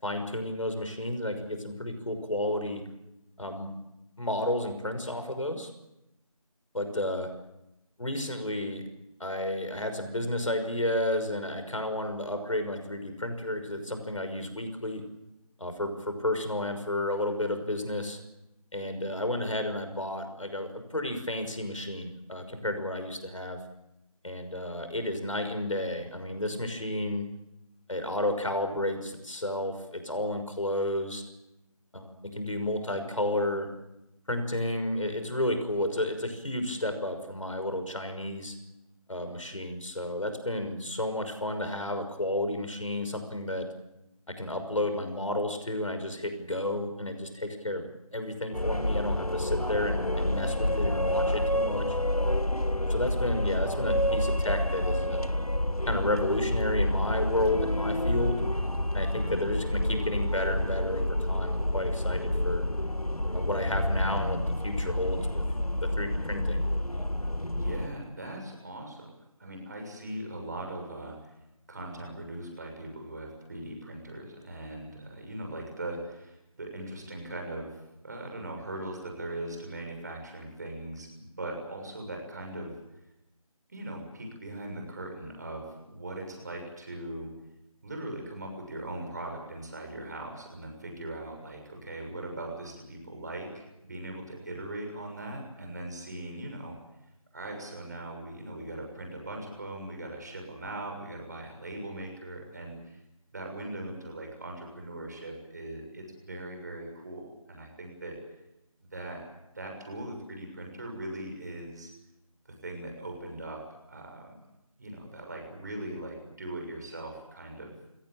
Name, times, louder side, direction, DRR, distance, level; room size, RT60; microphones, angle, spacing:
voice 1, 0.0-2.8 3.4-3.7 4.2-5.7 6.7-7.3 8.0-8.8 9.2-15.0 15.6-18.2 18.7-23.6 24.2-27.3 27.9-31.2 31.9-33.7 34.3-38.6 39.1-43.7 44.4-47.9 48.1-52.0 52.9-55.3 55.9-58.4 58.9-62.7 63.3-65.4 65.8-67.0, left 1 dB, 60° left, 8 dB, 5.9 m, -32 dB
sound 1, 48.5-67.9, left 1 dB, 90° left, 1.7 m, -28 dB
voice 2, 67.6-69.1 69.4-71.3 71.7-82.7 83.7-87.3 87.8-96.8 97.3-103.0 103.3-108.2 108.9-109.2 109.5-111.9 112.6-113.6 113.9-114.3 114.8-117.7, right 1 dB, 30° right, 2 dB, 6.8 m, -40 dB
29.0 x 18.0 x 9.0 m, 0.91 s
figure-of-eight pair, 165°, 18 cm